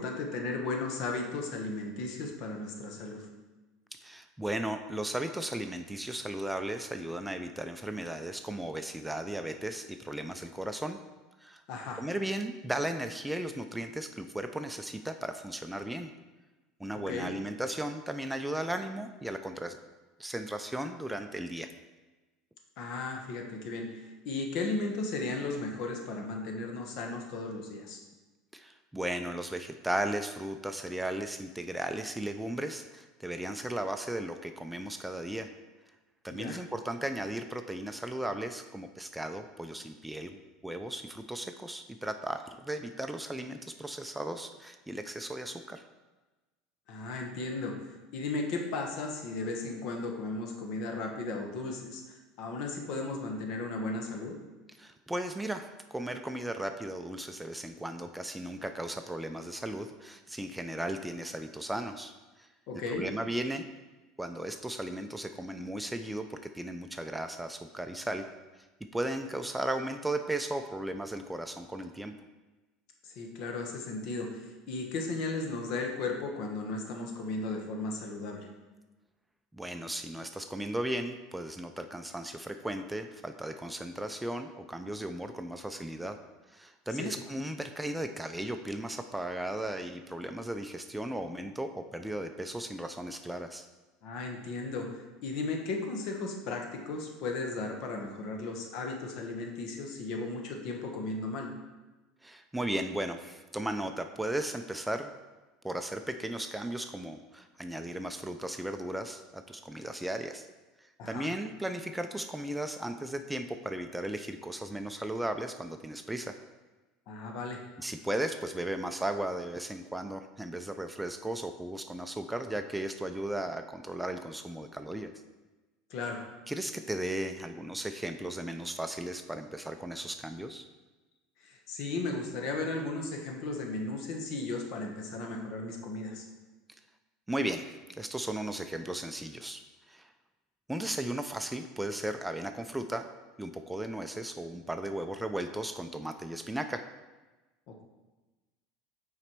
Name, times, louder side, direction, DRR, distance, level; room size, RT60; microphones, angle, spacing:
voice 1, 0.0-3.3 11.7-12.0 16.9-17.3 22.8-28.0 36.3-36.6 46.9-54.3 62.7-63.1 73.0-78.5 87.0-87.1 94.0-101.5 111.0-111.3 117.1-117.6 125.9-126.2 131.4-136.3 147.7-147.8, left 3 dB, 60° left, 2 dB, 1.1 m, -35 dB
voice 2, 4.0-11.0 11.4-11.6 12.0-16.1 16.8-19.8 20.2-21.7 28.5-35.5 36.2-45.8 54.8-62.5 62.9-63.6 64.2-68.2 68.9-72.1 79.5-86.2 86.5-93.7 102.2-105.1 105.6-110.5 111.1-116.4 117.8-125.1 126.5-130.7 137.3-139.6 139.9-140.1 140.7-143.1 143.4-146.8, right 1 dB, 5° right, 6 dB, 0.4 m, -36 dB
5.8 x 4.1 x 4.5 m, 1.2 s
hypercardioid pair, 85°, 0 cm